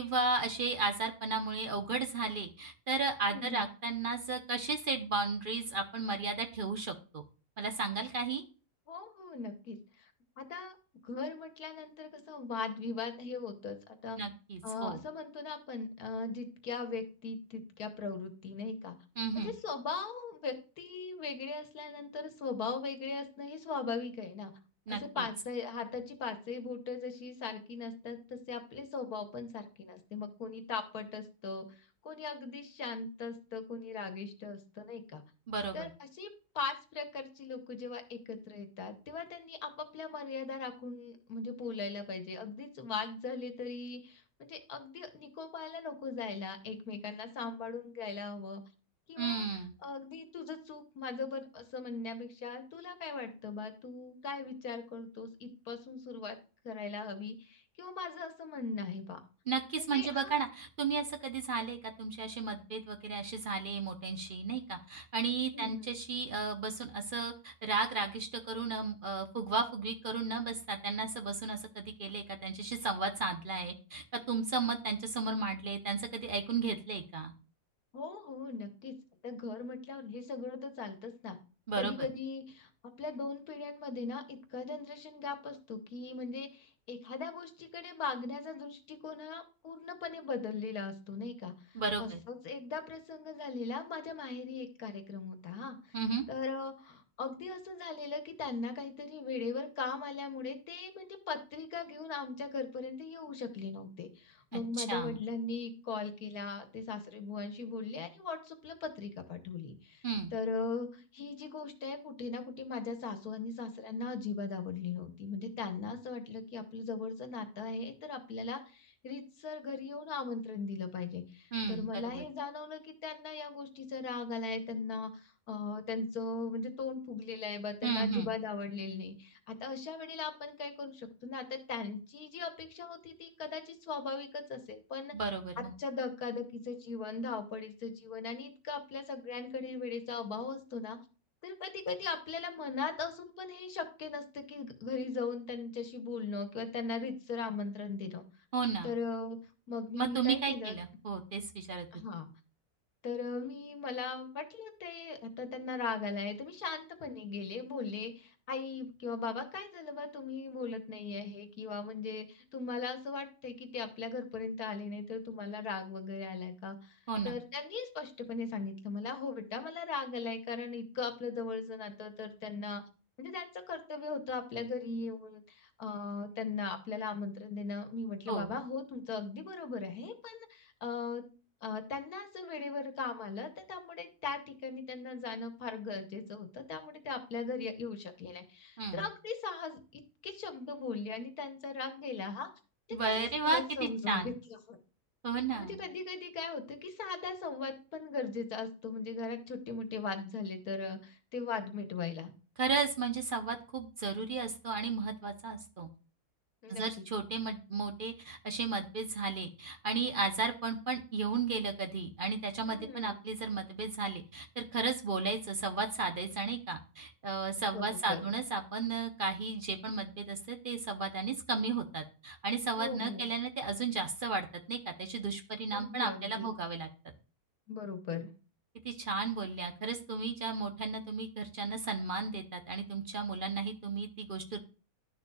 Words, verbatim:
किंवा असे आजारपणामुळे अवघड झाले, तर हं, आदर हं. राखतानाच कसे सेट बाउंडरीज आपण मर्यादा ठेवू शकतो? मला सांगाल काही? हो, हो. नक्कीच. आता घर म्हटल्यानंतर कसं वादविवाद हे होतच. आता अ, नक्कीच. हो. असं म्हणतो ना आपण अ, जितक्या व्यक्ती तितक्या प्रवृत्ती, नाही का? हं, म्हणजे हं. स्वभाव व्यक्ती वेगळे असल्यानंतर स्वभाव वेगळे असणं हे स्वाभाविक आहे ना. असं पाच नक्कीच. हाताची पाचही बोटं जशी सारखी नसतात, तसे आपले स्वभाव पण सारखे नसते. मग कोणी तापट असतं, कोणी अगदी शांत असतं, कोणी रागिष्ट असतं, नाही का? तर बरोबर. अशी पाच प्रकारची लोकं जेव्हा एकत्र येतात, तेव्हा त्यांनी आपापल्या मर्यादा राखून म्हणजे बोलायला पाहिजे. अगदीच वाद झाले तरी म्हणजे अगदी निकोपाला नको जायला, एकमेकांना सांभाळून घ्यायला हवं किंवा हं. अगदी तुझं चूक, माझं बरं असं म्हणण्यापेक्षा, "तुला काय वाटतं बा? तू काय विचार करतोस?" इथपासून सुरुवात करायला हवी किंवा माझं असं म्हणणं आहे बा. नक्कीच. म्हणजे म्हणजे हां. बघा ना, तुम्ही असं कधी झालंय का तुमचे असे मतभेद वगैरे असे झाले मोठ्यांशी नाही का? आणि हं, त्यांच्याशी अ, बसून असं राग रागिष्ट करून अ, फुगवा-फुगवी करून न बसता त्यांना असं बसून असं कधी केलंय का? त्यांच्याशी संवाद साधला आहे? का तुमचं मत त्यांच्यासमोर मांडलंय? त्यांचं कधी ऐकून घेतलंय का? हो, हो. नक्कीच. आता घर म्हटल्यावर हे सगळं तर चालतंच ना. बरोबर. कधी-कधी आपल्या दोन पिढ्यांमध्ये ना इतका जनरेशन गॅप असतो, की म्हणजे एखाद्या गोष्टीकडे बघण्याचा दृष्टिकोन हा पूर्णपणे बदललेला असतो, नाही का? बरोबर. असंच एकदा प्रसंग झालेला, माझ्या माहेरी एक कार्यक्रम होता हां. हं, हं. तर अ, अगदी असं झालेलं, की त्यांना काहीतरी वेळेवर काम आल्यामुळे ते म्हणजे पत्रिका घेऊन आमच्या घरपर्यंत येऊ शकले नव्हते. मग माझ्या अच्छा. वडिलांनी कॉल केला, ते सासरेबुवांशी बोलले आणि WhatsAppला पत्रिका पाठवली. हं. तर अ, ही जी गोष्ट आहे कुठे ना कुठे माझ्या सासू आणि सासऱ्यांना अजिबात आवडली नव्हती. म्हणजे त्यांना असं वाटलं, की आपलं जवळचं नातं आहे, तर आपल्याला रीतसर घरी येऊन आमंत्रण दिलं पाहिजे. तर हं. मला बरोबर. हे जाणवलं, की त्यांना या गोष्टीचा राग आलाय. त्यांना अ, त्यांचं म्हणजे तोंड फुगलेलं आहे बा, त्यांना हं, हं. अजिबात आवडलेलं नाही. आता अशा वेळेला आपण काय करू शकतो ना, आता त्यांची जी अपेक्षा होती ती कदाचित स्वाभाविकच असेल. पण बरोबर. हो. आजच्या धकाधकीचं जीवन, धावपळीचं जीवन आणि इतकं आपल्या सगळ्यांकडे वेळेचा अभाव असतो ना, तर कधी-कधी आपल्याला मनात असून पण हे शक्य नसतं, की घ घरी जाऊन त्यांच्याशी बोलणं किंवा त्यांना रीतसर आमंत्रण देणं. हो ना. तर अ, मग मग मी तुम्ही काय काय केलं केलं? हो, तेच विचारत होती. हां. तर अ, मी मला वाटलं ते आता त्यांना राग आलाय, तर मी शांतपणे गेले, बोलले, "आई किंवा बाबा काय झालं बा तुम्ही बोलत नाही आहे किंवा म्हणजे तुम्हाला असं वाटतंय की ते आपल्या घरपर्यंत आले नाही तर तुम्हाला राग वगैरे आलाय का?" हो ना. तर त्यांनी स्पष्टपणे सांगितलं मला, "हो बेटा मला राग आलाय कारण इतकं आपलं जवळचं नातं तर त्यांना म्हणजे त्यांचं कर्तव्य होतं आपल्या घरी येऊन अ, त्यांना आपल्याला आमंत्रण देणं." मी म्हटलं, हो. "बाबा हो तुमचं अगदी बरोबर आहे, पण अ, अ, त्यांना असं वेळेवर काम आलं, तर त्यामुळे त्या ठिकाणी त्यांना जाणं फार गरजेचं होतं. त्यामुळे ते आपल्या घरी येऊ शकले नाही. तर हं. अगदी सहज इतके शब्द बोलले आणि त्यांचा राग गेला हां. ते त्यांनी अरे वाह! सहज किती समजून छान. घेतलं. हो ना. म्हणजे कधी-कधी काय होतं, की साधा संवाद पण गरजेचा असतो. म्हणजे घरात छोटे-मोठे वाद झाले तर अ, ते वाद मिटवायला. खरंच म्हणजे संवाद खूप जरुरी असतो आणि महत्त्वाचा असतो. जर नक्कीच. छोटे मट मोठे असे मतभेद झाले आणि आजारपण पण येऊन गेलं कधी आणि त्याच्यामध्ये पण हं. आपले जर मतभेद झाले, तर खरंच बोलायचं, संवाद साधायचा नाही का? अ, संवाद बरोबर. साधूनच आपण अ, काही जे पण मतभेद असतात ते संवादानेच कमी होतात आणि संवाद हो, न हो. केल्याने ते अजून जास्त वाढतात नाही का? त्याचे दुष्परिणाम पण अगदी, आपल्याला अगदी. भोगावे लागतात. बरोबर. किती छान बोलल्या. खरंच तुम्ही ज्या मोठ्यांना तुम्ही घरच्यांना सन्मान देतात आणि तुमच्या मुलांनाही तुम्ही ती गोष्ट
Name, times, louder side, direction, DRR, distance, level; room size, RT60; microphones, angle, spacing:
voice 1, 0.0-7.2 7.6-8.4 14.2-15.0 19.2-19.5 24.9-25.3 35.5-35.9 49.2-49.7 59.5-77.3 81.7-82.1 91.7-92.2 95.9-96.2 104.5-104.6 104.9-105.2 110.0-110.3 121.5-122.2 127.8-128.3 135.1-135.7 148.5-148.9 150.0-151.9 167.1-167.4 178.3-178.5 188.8-189.0 192.9-194.3 195.2-195.8 202.6-205.9 206.7-226.9 228.8-234.6, right 4 dB, 45° right, 6 dB, 0.8 m, -34 dB
voice 2, 3.3-3.6 8.9-10.1 10.4-10.8 11.0-13.8 14.0-14.2 14.6-19.0 19.4-24.5 24.9-31.7 32.0-35.2 35.7-35.9 36.2-36.3 36.6-48.6 49.1-49.4 49.8-56.4 56.6-59.2 59.8-60.4 65.5-65.7 77.9-78.9 79.2-81.4 81.8-82.7 83.0-91.5 92.0-96.0 96.3-110.0 110.3-135.1 135.6-141.0 141.4-148.3 148.8-149.4 149.7-150.8 151.9-152.3 153.0-167.0 167.2-172.8 173.2-181.2 181.6-192.5 192.9-194.3 194.7-194.8 195.5-202.3 206.6-207.0 212.7-213.1 217.7-218.3 222.8-223.2 225.7-226.5 227.7-228.3, left 4 dB, 80° left, 7 dB, 1.7 m, -39 dB
11.5 x 6.7 x 2.3 m, 0.35 s
omnidirectional pair, 1.6 m